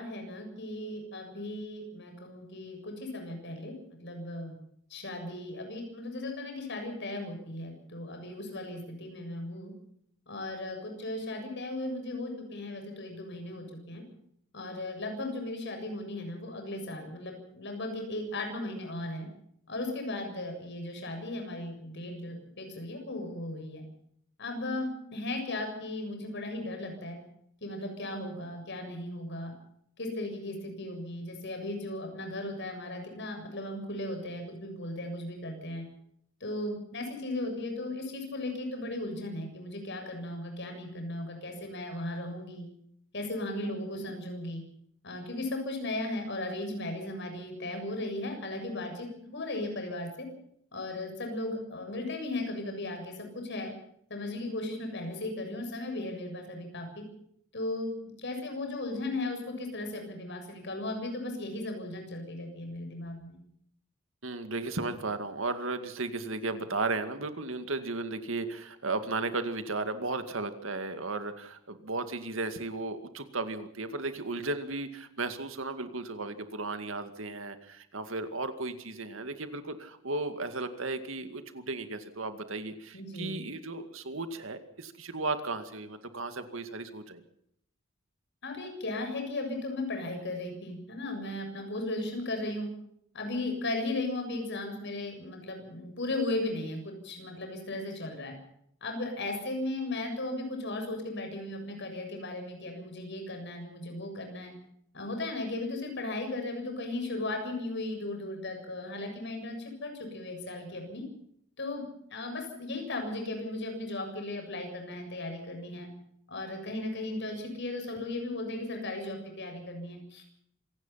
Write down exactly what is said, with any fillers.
है ना कि अभी मैं कहूँ कि कुछ ही समय पहले मतलब शादी अभी मतलब जैसे होता है ना कि शादी तय होती है, तो अभी उस वाली स्थिति में मैं हूँ और कुछ शादी तय हुए मुझे हो चुके हैं, वैसे तो एक दो महीने हो चुके हैं और लगभग जो मेरी शादी होनी है ना वो अगले साल मतलब लगभग एक आठ नौ महीने और हैं और उसके बाद ये जो शादी है हमारी डेट जो फिक्स हुई है वो हो गई है। अब है क्या कि मुझे बड़ा ही डर लगता है कि मतलब क्या होगा, क्या नहीं होगा, किस तरीके की स्थिति होगी। जैसे अभी जो अपना घर होता है हमारा कितना मतलब हम खुले होते हैं, कुछ भी बोलते हैं, कुछ भी करते हैं। तो ऐसी चीज़ें होती हैं, तो इस चीज़ को लेके तो बड़ी उलझन है कि मुझे क्या करना होगा, क्या नहीं करना होगा, कैसे मैं वहाँ रहूँगी, कैसे वहाँ के लोगों को समझूँगी। अ, क्योंकि सब कुछ नया है और अरेंज मैरिज हमारी तय हो रही है, हालाँकि बातचीत हो रही है परिवार से और सब लोग अ, मिलते भी हैं कभी-कभी आके, सब कुछ है। समझने की कोशिश मैं पहले से ही कर रही हूँ और समय भी है मेरे पास अभी काफ़ी। तो कैसे वो जो उलझन है उसको किस तरह से अपने दिमाग से निकालूँ? अभी तो बस यही सब उलझन चलती रहती है मेरे दिमाग में। हुँ, देखिए समझ पा रहा हूँ और जिस तरीके से देखिए आप बता रहे हैं ना बिल्कुल न्यूनतम जीवन देखिए अ, अपनाने का जो विचार है बहुत अच्छा लगता है और बहुत सी चीज़ें ऐसी वो उत्सुकता भी होती है। पर देखिए उलझन भी महसूस होना बिल्कुल स्वाभाविक है, पुरानी आदतें हैं या फिर और कोई चीज़ें हैं, देखिए बिल्कुल वो ऐसा लगता है कि वो छूटेंगी कैसे? तो आप बताइए कि जी। ये जो सोच है इसकी शुरुआत कहाँ से हुई? मतलब कहाँ से आपको ये सारी सोच आई? अरे क्या है कि अभी तो मैं पढ़ाई कर रही थी, है ना? मैं अपना पोस्ट ग्रेजुएशन कर रही हूँ। अभी कर ही रही हूँ, अभी एग्ज़ाम्स मेरे मतलब पूरे हुए भी नहीं हैं, कुछ मतलब इस तरह से चल रहा है। अब ऐसे में मैं तो अभी कुछ और सोच के बैठी हुई हूँ अपने करियर के बारे में कि अभी मुझे ये करना है, अभी मुझे वो करना है। अ, होता है ना कि अभी तो सिर्फ़ पढ़ाई कर रहे हैं, अभी तो कहीं शुरुआत ही नहीं हुई दूर-दूर तक। हालाँकि मैं इंटर्नशिप कर चुकी हूँ एक साल की अपनी। तो अ, बस यही था मुझे कि अभी मुझे अपनी जॉब के लिए अप्लाई करना है, तैयारी करनी है। और कहीं न कहीं इंटर्नशिप की है तो सब लोग ये भी बोलते हैं कि सरकारी जॉब की तैयारी करनी है।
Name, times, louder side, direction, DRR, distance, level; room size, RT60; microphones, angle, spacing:
voice 1, 0.0-3.7 4.0-4.6 4.9-9.7 10.3-14.0 14.5-19.3 19.7-23.8 24.4-27.2 27.6-29.5 30.0-35.9 36.4-42.7 43.1-44.6 45.0-50.3 50.7-53.7 54.1-57.0 57.5-57.9 58.2-63.4 82.9-83.4 88.4-92.7 93.1-98.3 98.8-104.5 104.9-111.0 111.6-111.8 112.1-115.9 116.3-120.2, left 2 dB, 55° left, 4 dB, 7.2 m, -36 dB
voice 2, 64.2-87.2, right 3 dB, 70° right, 9 dB, 2.2 m, -35 dB
26.5 x 17.5 x 5.8 m, 0.71 s
head